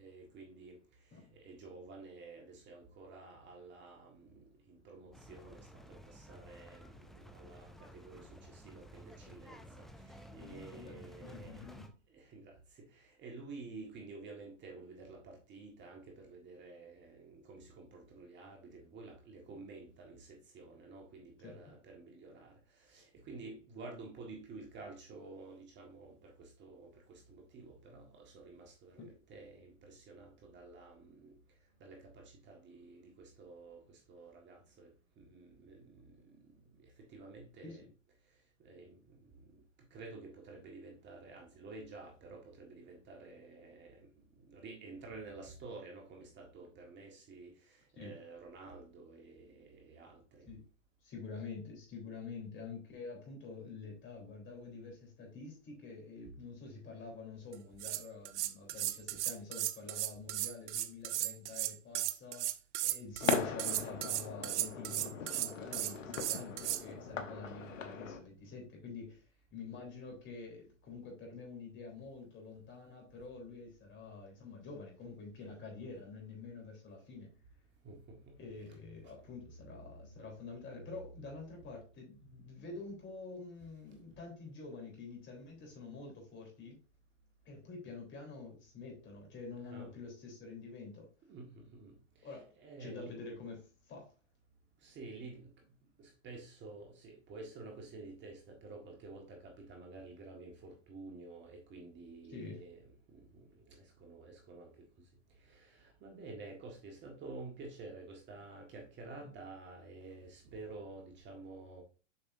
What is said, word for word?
e quindi è giovane, adesso è ancora alla, in promozione, sta per passare alla categoria successiva con e, grazie. E lui quindi ovviamente vuole vedere la partita anche per vedere come si comportano gli arbitri, poi la, le commentano in sezione, no? Quindi per, per migliorare. E quindi guardo un po' di più il calcio, diciamo, per questo, per questo motivo, però sono rimasto veramente impressionato dalla, dalle capacità di, di questo, questo ragazzo. Effettivamente eh, credo che potrebbe diventare, anzi lo è già, però potrebbe diventare, entrare nella storia, no? Come è stato per Messi, sì. eh, Ronaldo e, e altri. Sì. Sicuramente, sicuramente, anche appunto l'età, guardavo diverse statistiche e non so, si parlava, non so, mondiale, avrà diciassette anni, so, si parlava mondiale duemilatrenta e passa e si parlava che sarebbe ventisette, quindi mi immagino che comunque per me è un'idea molto lontana, però lui sarà insomma giovane, comunque in piena carriera, non è nemmeno verso la fine. E appunto sarà, sarà fondamentale, però dall'altra parte vedo un po' mh, tanti giovani che inizialmente sono molto forti e poi piano piano smettono, cioè non hanno più lo stesso rendimento. Ora c'è da vedere come fa. Sì, lì spesso sì, può essere una questione di testa, però qualche volta capita magari il grave infortunio e quindi sì. eh, escono, escono anche così. Va bene, Costi, è stato un piacere questa chiacchierata e spero, diciamo,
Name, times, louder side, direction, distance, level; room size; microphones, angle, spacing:
voice 1, 0.0-11.8 12.1-31.4 31.8-34.9 35.2-36.5 36.8-37.8 38.6-39.6 39.9-50.5 77.8-78.5 79.0-79.1 80.0-80.1 89.6-90.0 91.3-93.1 94.8-95.5 96.0-102.8 103.1-105.1 105.4-111.8, right 3 dB, 30° right, 1.6 m, -51 dB
sound 1, 5.1-11.9, equal, ahead, 0.4 m, -54 dB
voice 2, 10.3-11.9 21.4-21.6 29.0-29.1 37.6-37.8 48.0-48.2 50.5-50.6 51.0-62.5 62.8-69.2 69.5-77.3 78.4-86.8 87.4-91.1 92.2-92.5 92.8-94.1 102.3-102.6 109.2-109.3, left 4 dB, 30° left, 3.7 m, -48 dB
sound 2, 57.5-57.6 57.8-66.8, right 14 dB, 65° right, 0.6 m, -36 dB
sound 3, 63.2-68.2, left 6 dB, 85° left, 1.1 m, -39 dB
7.2 x 5.3 x 2.6 m
hypercardioid pair, 115°, 37 cm